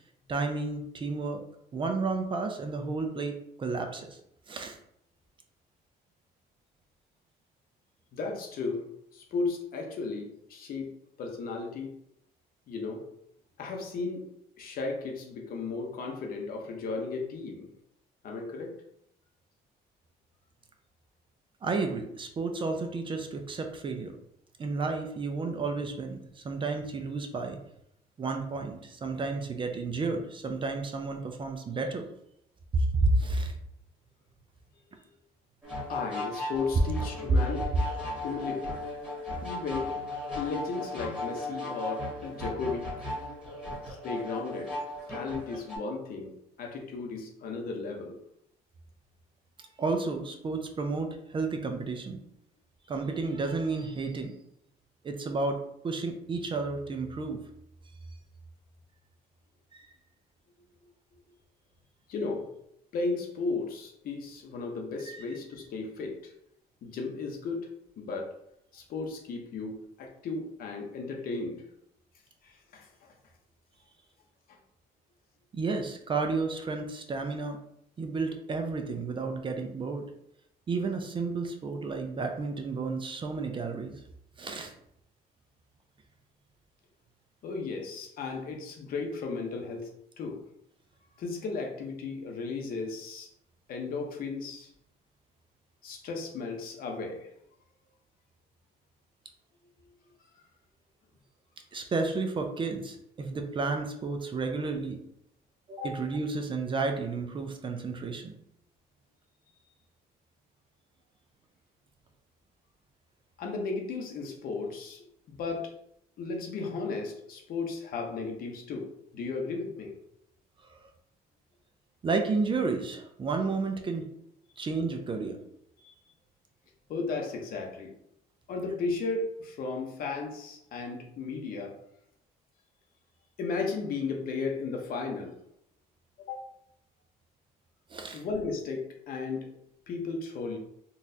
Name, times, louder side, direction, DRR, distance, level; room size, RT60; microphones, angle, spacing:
voice 1, 0.3-1.4 1.7-4.2 4.5-4.8 21.6-24.1 24.6-27.6 28.2-32.0 32.7-33.5 49.8-52.2 52.9-54.3 55.0-57.4 59.7-59.9 65.1-65.2 75.5-77.6 78.0-80.1 80.7-84.0 84.4-84.7 101.7-105.0 105.7-108.3 120.7-120.9 122.0-124.1 124.6-125.4 137.9-138.2, right 3 dB, 30° right, 4 dB, 0.5 m, -31 dB
voice 2, 8.1-10.9 11.2-11.9 12.7-13.0 13.6-14.2 14.6-17.7 18.2-18.7 35.0-35.1 35.9-37.8 38.2-38.8 39.4-39.9 40.3-43.1 43.8-44.7 45.1-48.2 62.1-62.5 62.9-66.3 66.8-67.7 68.0-68.3 68.7-71.6 72.4-73.1 74.5-74.6 87.4-89.9 90.2-90.4 91.2-93.3 93.7-94.7 95.8-97.3 105.7-105.9 113.4-115.7 116.2-119.9 124.5-124.7 125.8-125.9 126.9-127.9 128.5-131.7 133.4-135.3 136.2-136.4 138.1-139.5 139.9-140.6, left 4 dB, 60° left, 2 dB, 0.8 m, -35 dB
sound 1, 35.6-45.8, left 2 dB, 5° right, 1.4 m, -37 dB
3.9 x 2.4 x 2.7 m, 0.75 s
cardioid pair, 110°, 17 cm